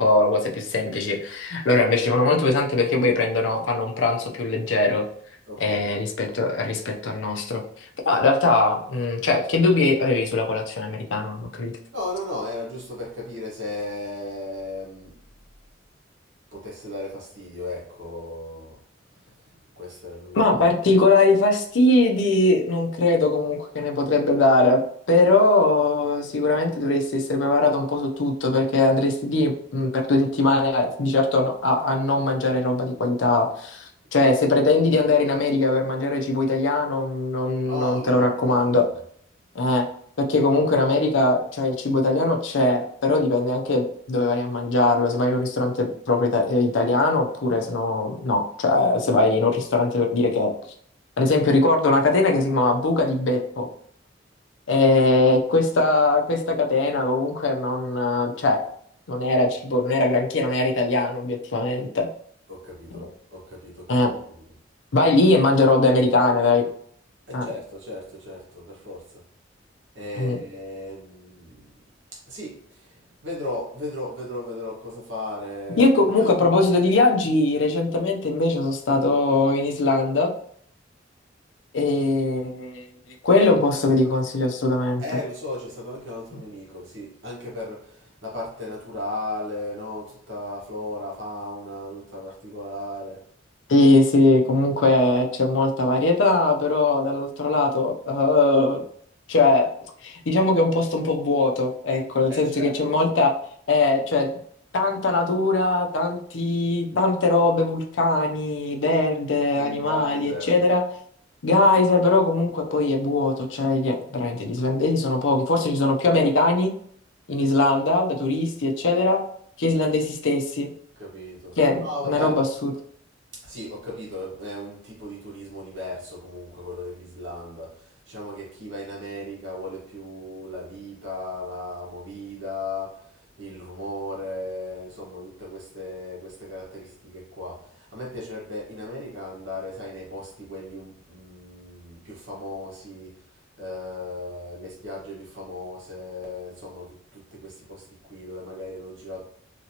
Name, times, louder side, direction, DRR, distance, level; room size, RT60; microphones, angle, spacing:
voice 1, 0.0-5.1 5.6-7.6 8.1-11.7 20.3-24.8 25.1-38.9 39.5-39.9 40.2-50.5 51.2-53.7 54.7-58.6 59.1-62.1 63.9-64.1 64.9-66.7 67.3-67.5 70.2-70.4 75.8-80.3 81.7-82.8 83.2-85.0 93.7-98.8 99.3-99.7 100.0-103.3 103.7-104.3 104.7-110.8 111.4-116.7 117.3-119.2 119.6-120.7 121.6-122.7, left 2 dB, 80° left, 3 dB, 0.6 m, -21 dB
voice 2, 5.5-5.8 11.9-15.1 16.5-18.7 19.7-20.4 37.6-38.6 62.5-63.9 64.3-64.4 67.3-69.2 69.9-71.7 72.1-75.9 76.2-76.3 85.0-93.2 102.3-103.2 109.5-110.6 121.0-122.4 123.3-133.1 133.4-143.2 143.6-149.2, left 2 dB, 80° right, -3 dB, 1.3 m, -35 dB
2.9 x 2.9 x 2.8 m, 0.62 s
head